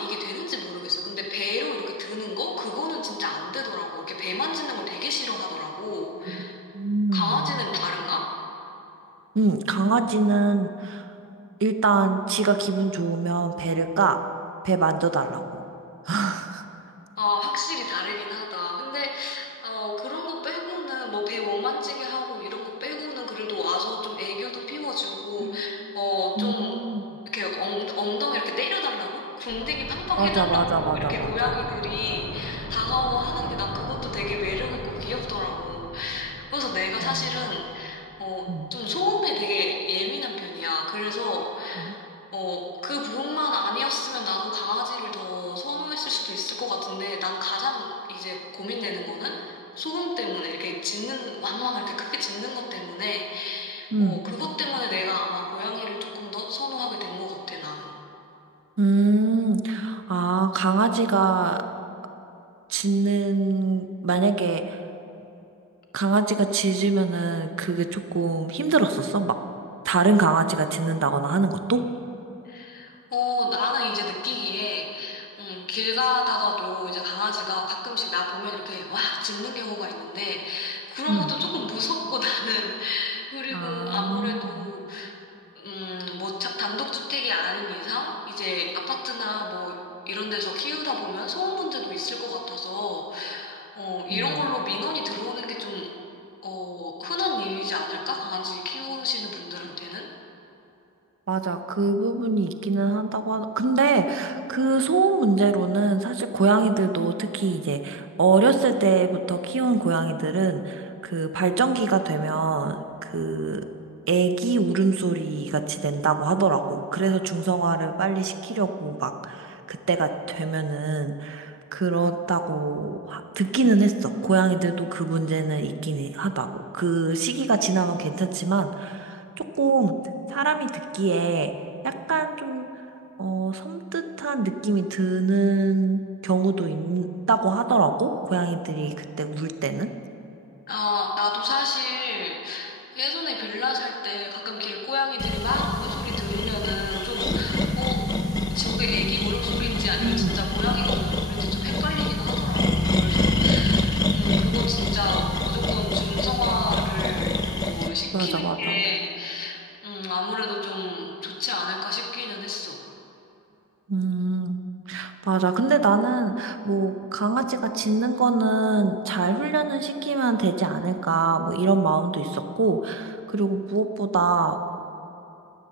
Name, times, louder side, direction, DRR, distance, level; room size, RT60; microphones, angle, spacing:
voice 1, 0.0-6.6 7.1-8.3 17.2-26.7 27.3-42.0 42.3-57.9 72.5-85.1 85.5-89.8 90.1-95.9 96.4-100.1 140.7-148.1 148.5-162.8, left 3 dB, 40° left, 2 dB, 1.3 m, -29 dB
voice 2, 6.7-7.6 9.3-11.0 11.6-14.2 14.6-15.6 16.1-16.6 25.4-25.6 26.4-27.0 30.2-31.3 37.0-37.4 38.5-38.7 41.8-41.9 53.9-54.2 58.8-61.6 62.7-64.8 65.9-69.4 69.8-71.8 81.1-81.3 83.5-84.7 94.1-94.4 101.3-113.6 114.1-126.5 126.7-129.9 130.3-131.5 131.8-132.7 133.2-139.9 150.0-150.4 158.1-158.8 163.9-164.6 164.9-174.6, right 4 dB, 60° right, 10 dB, 0.6 m, -24 dB
sound 1, 29.5-38.2 38.5-38.6, equal, 85° left, 2.6 m, -37 dB
sound 2, 145.2-157.9, left 2 dB, 15° left, 0.4 m, -25 dB
10.5 x 10.0 x 6.4 m, 2.9 s
head